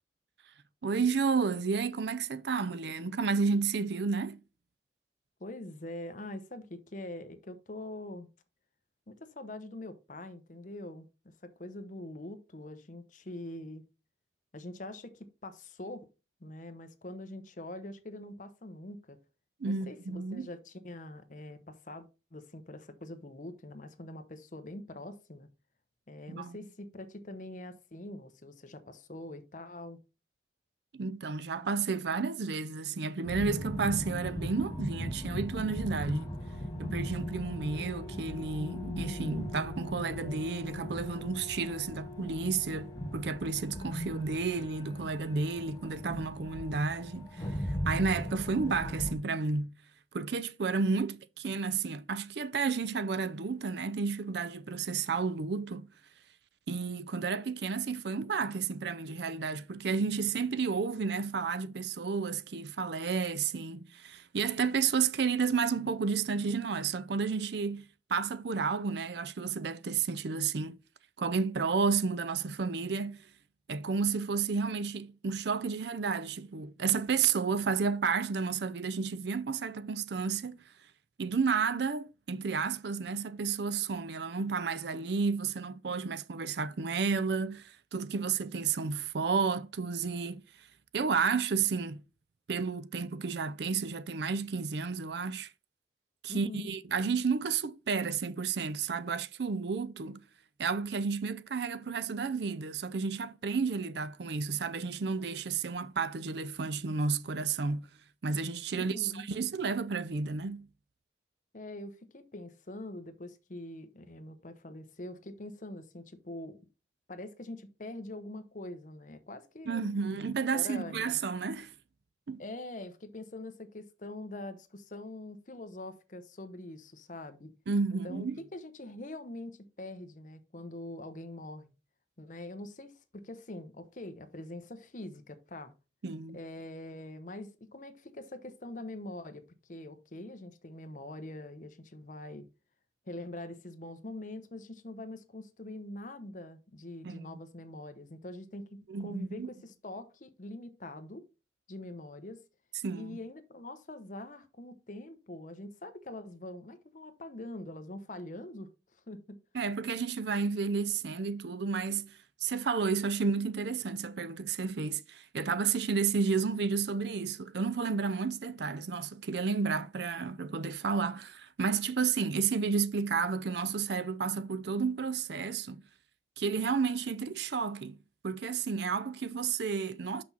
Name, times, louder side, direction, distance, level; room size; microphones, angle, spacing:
voice 1, 0.8-4.4 19.6-20.5 26.3-26.6 30.9-36.3 36.8-49.7 50.1-55.9 56.7-67.8 68.1-70.8 71.2-73.2 73.7-80.6 81.2-90.4 90.9-92.0 92.5-95.5 96.2-100.2 100.6-107.9 108.2-110.7 119.7-121.7 122.3-122.4 127.7-128.4 136.0-136.4 147.0-147.3 148.9-149.5 152.8-153.2 159.5-162.1 162.4-175.8 176.4-178.0 178.2-180.2, right 5 dB, 70° right, 0.5 m, -31 dB
voice 2, 5.4-8.3 9.1-11.1 11.4-13.8 14.5-16.1 16.4-19.2 19.6-25.5 26.1-30.0 96.3-96.7 108.8-109.3 111.5-116.6 117.1-120.2 120.5-121.2 122.4-127.5 128.0-128.3 128.5-131.7 132.2-135.7 136.3-142.5 143.1-151.2 151.7-152.4 152.9-159.4, left 1 dB, 45° left, 0.8 m, -44 dB
sound 1, 33.2-49.1, equal, 20° left, 1.5 m, -38 dB
6.0 x 5.9 x 4.1 m
head